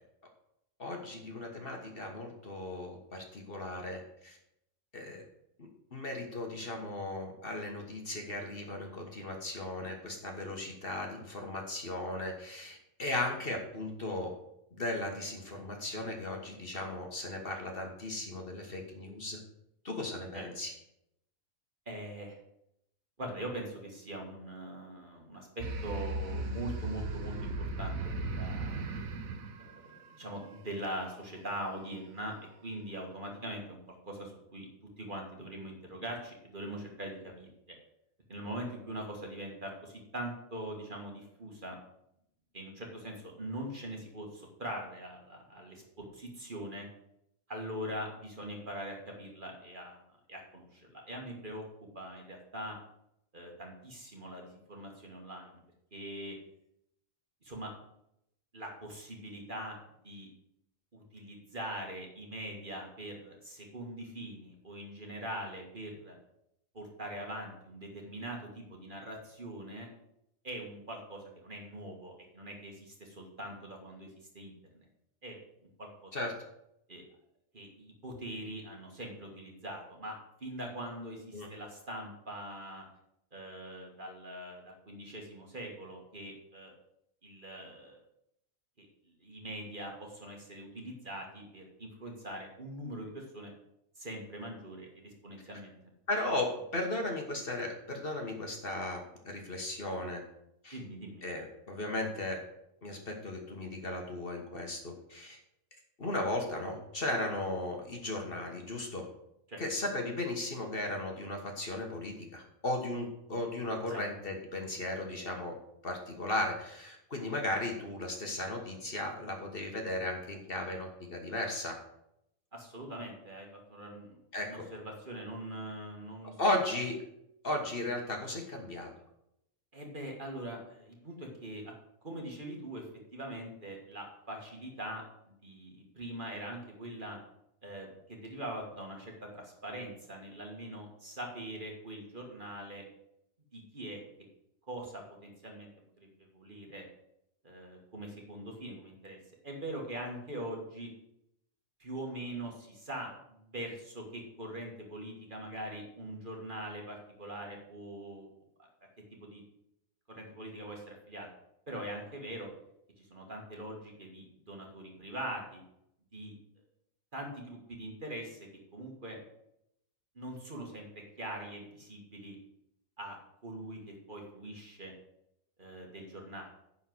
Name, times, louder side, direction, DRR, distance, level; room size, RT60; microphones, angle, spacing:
voice 1, 0.8-4.4 4.9-5.2 5.6-14.3 14.7-19.4 19.8-20.7 76.1-76.3 81.3-81.5 96.1-100.2 100.6-100.8 101.2-102.4 102.8-105.4 106.0-109.0 109.6-115.5 115.8-121.8 124.3-124.7 126.4-127.0 127.4-128.9, left 1 dB, 45° left, 2 dB, 1.6 m, -36 dB
voice 2, 21.9-22.3 23.2-28.9 29.6-32.3 32.6-33.8 34.0-34.7 35.0-37.5 38.3-41.8 42.5-46.9 47.5-50.0 50.3-51.6 51.9-52.8 53.3-55.6 55.9-56.4 57.4-57.7 58.5-59.8 60.0-60.3 60.9-66.2 66.7-69.9 70.4-74.1 74.3-74.9 75.2-75.4 75.8-76.1 76.9-77.0 77.5-80.2 80.4-82.8 83.3-86.7 87.2-88.0 88.8-88.9 89.2-93.5 94.0-95.7 100.7-101.2 109.5-109.6 113.8-114.0 122.5-124.2 124.5-126.4 126.7-126.8 129.7-131.7 132.0-137.2 137.6-142.8 143.5-144.0 144.7-145.7 146.0-146.8 147.4-149.2 149.4-150.9 151.8-158.3 159.2-159.4 160.1-161.3 161.7-162.5 163.0-165.6 166.1-166.4 167.1-169.2 170.2-172.4 173.0-173.2 173.4-174.9 175.6-176.5, right 1 dB, 35° right, 1 dB, 1.9 m, -42 dB
sound 1, 25.6-30.5, right 2 dB, 80° right, 1.3 m, -36 dB
10.5 x 4.3 x 7.7 m, 0.79 s
omnidirectional pair, 1.4 m